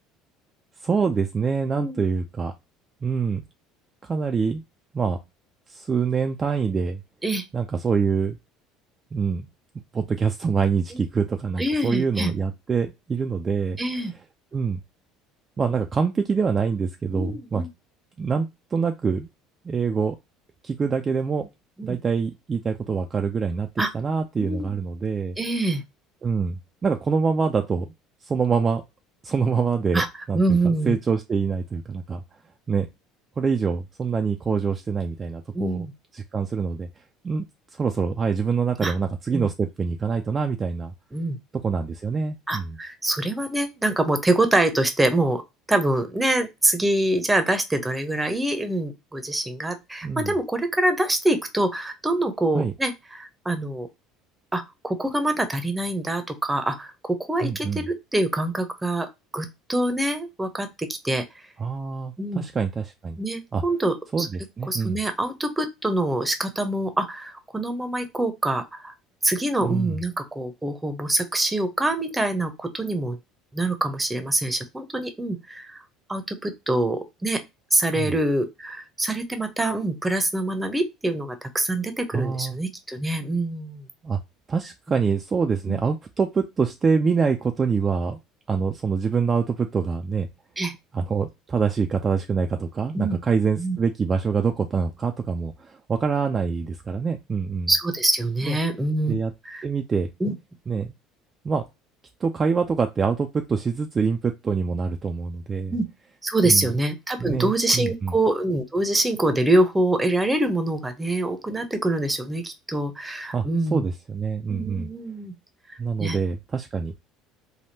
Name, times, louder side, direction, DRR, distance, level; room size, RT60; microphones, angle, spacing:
voice 1, 0.8-2.5 3.0-3.4 4.0-4.6 4.9-5.2 5.7-7.0 7.5-8.4 9.1-9.5 9.9-13.8 14.5-14.8 15.6-17.6 18.2-19.3 19.6-20.2 20.6-21.5 21.8-23.7 23.9-25.4 26.2-27.9 28.2-28.8 29.2-32.2 32.7-32.9 33.4-35.9 36.1-36.9 37.2-37.4 37.7-40.9 41.6-42.8 50.0-50.3 52.5-52.7 57.4-57.9 61.6-63.2 63.5-63.6 64.1-65.0 69.6-70.0 78.0-78.1 82.1-82.6 84.0-84.2 84.5-88.2 88.5-90.3 90.9-97.7 98.4-98.6 99.1-99.3 99.6-100.1 100.7-100.9 101.4-101.6 102.2-105.8 106.4-106.7 107.2-108.1 113.3-113.5 113.7-114.9 115.8-116.9, right 5 dB, 30° right, 5 dB, 0.4 m, -25 dB
voice 2, 11.6-12.3 13.8-14.1 17.1-17.7 21.8-22.0 23.8-23.9 24.4-24.7 25.4-25.8 29.9-30.1 30.3-31.0 35.5-35.9 38.8-38.9 39.3-39.5 41.1-41.4 42.5-45.4 45.7-53.9 54.5-59.1 59.3-61.4 62.2-62.4 63.2-64.3 64.7-68.9 69.2-73.2 73.5-75.8 76.1-77.4 77.7-83.8 85.7-85.8 90.6-90.7 92.9-93.2 93.6-93.8 97.7-99.1 99.4-99.6 100.2-100.3 105.7-105.8 106.2-113.8 114.5-115.3 115.7-116.2, right 1 dB, 15° right, 8 dB, 0.8 m, -25 dB
3.5 x 2.3 x 2.7 m, 0.22 s
hypercardioid pair, 75°, 0 cm